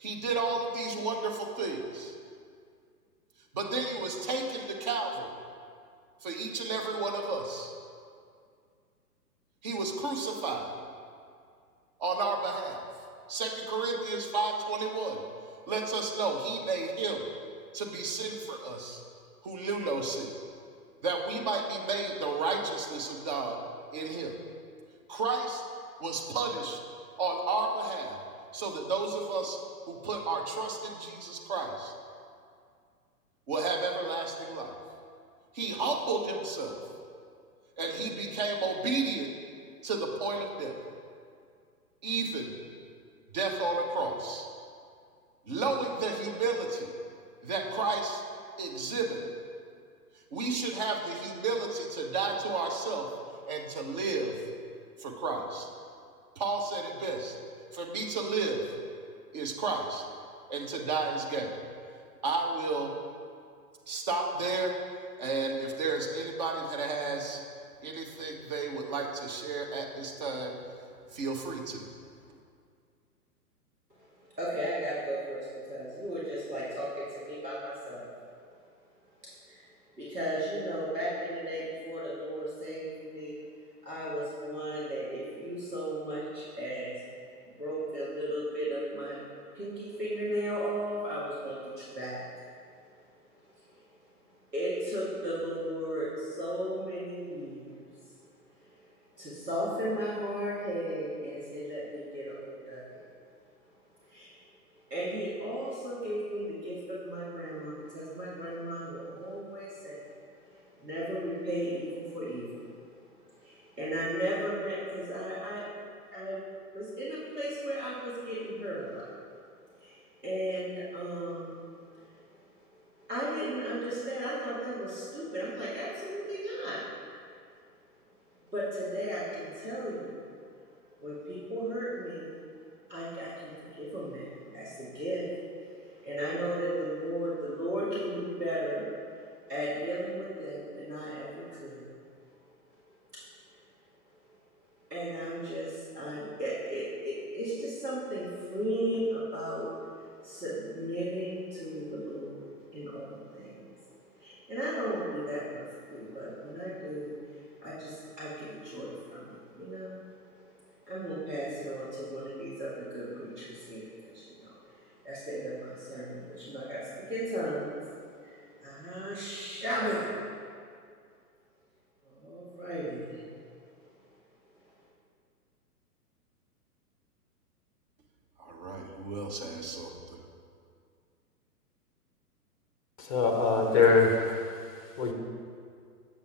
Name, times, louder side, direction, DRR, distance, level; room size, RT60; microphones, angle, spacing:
voice 1, 0.0-2.2 3.5-5.4 6.2-7.7 9.6-10.7 12.0-12.8 13.3-15.2 15.7-17.2 17.7-19.0 19.4-20.4 21.0-23.6 23.9-24.4 25.1-25.6 26.0-26.8 27.2-28.2 28.5-29.6 29.9-31.9 33.5-34.7 35.5-36.8 37.8-39.3 39.8-40.8 42.0-42.5 43.3-44.5 45.5-46.9 47.4-48.2 48.6-49.3 50.3-53.1 53.5-54.3 55.0-55.7 56.4-57.3 57.7-58.6 59.3-60.0 60.5-61.6 62.2-62.9 63.9-64.7 65.2-67.4 67.8-70.6 71.1-71.9 178.4-179.9, right 3 dB, 30° right, 2 dB, 0.6 m, -32 dB
voice 2, 74.3-78.0 79.2-79.7 80.0-83.4 83.8-87.0 87.4-89.2 89.5-92.3 94.5-98.1 98.8-103.0 104.1-104.4 104.9-110.1 110.4-110.5 110.8-113.0 113.4-115.7 116.1-116.4 116.7-119.2 119.8-122.2 122.7-126.8 128.4-130.2 131.0-132.4 132.9-135.3 135.6-138.9 139.5-141.9 144.9-149.7 150.0-153.8 154.1-160.0 160.8-170.2 172.1-173.3, right 1 dB, 85° right, -8 dB, 1.8 m, -36 dB
voice 3, 183.0-184.5 185.0-185.1, left 4 dB, 25° left, 4 dB, 0.5 m, -23 dB
7.1 x 6.7 x 3.3 m, 2.2 s
figure-of-eight pair, 120°, 47 cm